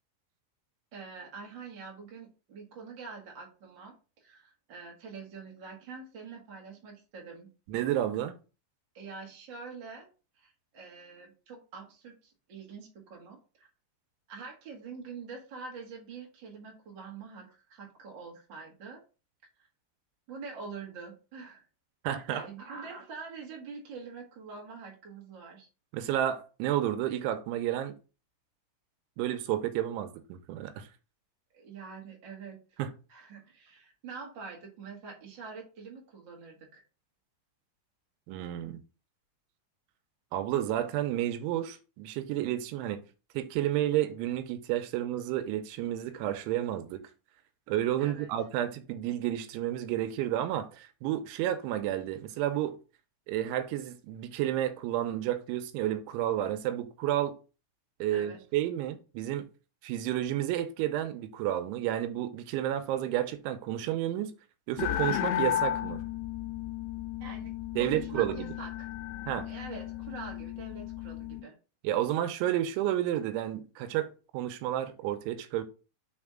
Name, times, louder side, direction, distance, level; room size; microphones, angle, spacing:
voice 1, 0.9-7.5 8.9-10.1 10.3-13.7 14.3-19.0 20.3-21.6 22.3-25.7 31.5-32.6 33.1-36.8 48.0-48.3 58.1-58.4 67.2-68.9 69.4-71.5, right 4 dB, 65° right, 1.1 m, -45 dB
voice 2, 7.7-8.4 22.0-22.5 25.9-27.9 29.2-30.9 32.8-32.9 38.3-38.8 40.3-43.0 43.3-47.0 47.7-52.8 53.3-57.3 58.0-59.5 59.8-64.3 64.7-66.0 67.8-68.5 69.3-69.5 71.8-75.6, right 12 dB, 90° right, 3.1 m, -31 dB
sound 1, 64.8-71.4, left 12 dB, 85° left, 2.8 m, -34 dB
6.0 x 4.4 x 3.7 m
omnidirectional pair, 5.3 m